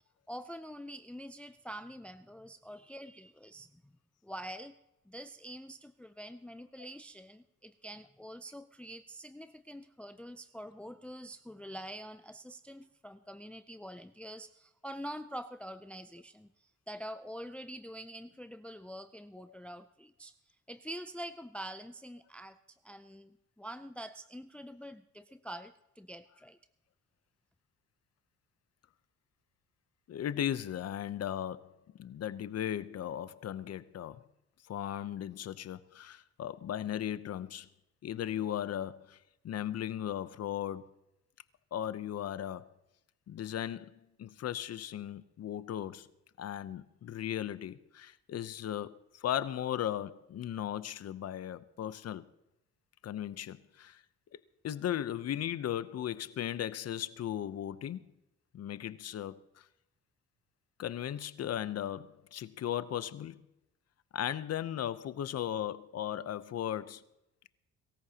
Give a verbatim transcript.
often only immediate family members or caregivers. While this aims to prevent manipulation, it can also create significant hurdles for voters who rely on assistance from community volunteers or non-profit organizations that are already doing incredible work in voter outreach. It feels like a balancing act and one that's incredibly difficult to get right. It is, and uh, the debate uh, often get uh, formed in such a uh, binary terms. Either you are uh, enabling uh, fraud, or you are uh, design influencing voters, and reality is uh, far more uh, notched by a personal convention. Is that we need uh, to expand access to voting, make it uh, convinced and uh, secure possible, and then uh, focus our, our efforts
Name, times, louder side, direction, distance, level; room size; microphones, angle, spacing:
voice 1, 0.3-3.7 4.2-4.7 5.1-16.5 16.9-20.3 20.7-22.6 22.8-26.6, equal, 5° left, 0.5 m, -45 dB
voice 2, 30.1-31.7 32.0-34.2 34.7-37.7 38.0-39.2 39.4-40.9 41.7-42.7 43.3-43.9 44.2-46.1 46.4-52.3 53.0-54.0 54.6-58.1 58.5-59.6 60.8-63.4 64.1-67.0, left 10 dB, 55° left, 0.8 m, -37 dB
23.5 x 14.0 x 2.9 m
cardioid pair, 90°, 30 cm